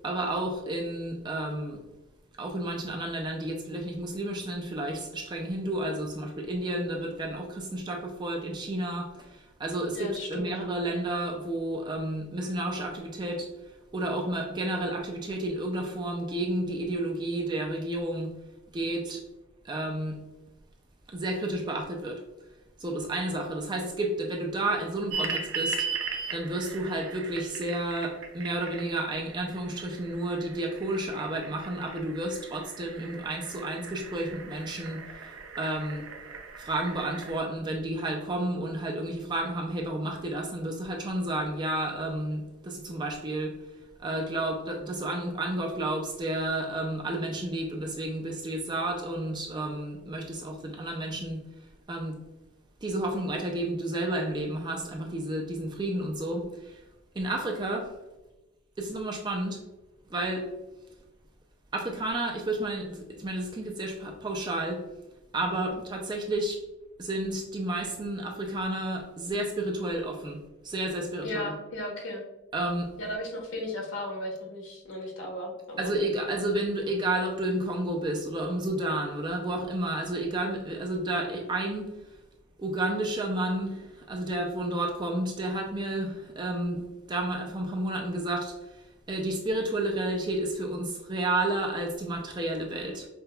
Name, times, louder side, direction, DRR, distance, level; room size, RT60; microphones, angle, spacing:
voice 1, 0.0-1.8 2.4-13.5 13.9-18.3 18.7-19.2 19.6-20.2 21.1-22.2 22.8-25.9 26.3-36.1 36.6-43.5 44.0-51.4 51.9-52.2 52.8-56.8 57.1-57.9 58.8-59.6 60.1-60.5 61.7-64.8 65.3-66.6 67.0-71.6 72.5-72.9 75.8-81.9 82.6-93.1, right 1 dB, 20° right, 1 dB, 0.3 m, -31 dB
voice 2, 9.9-10.5 65.7-65.8 71.2-72.2 73.0-75.9, left 1 dB, 65° left, -1 dB, 1.0 m, -35 dB
sound 1, 25.1-37.4, right 5 dB, 75° right, 0.5 m, -38 dB
5.3 x 2.2 x 2.2 m, 1.0 s
head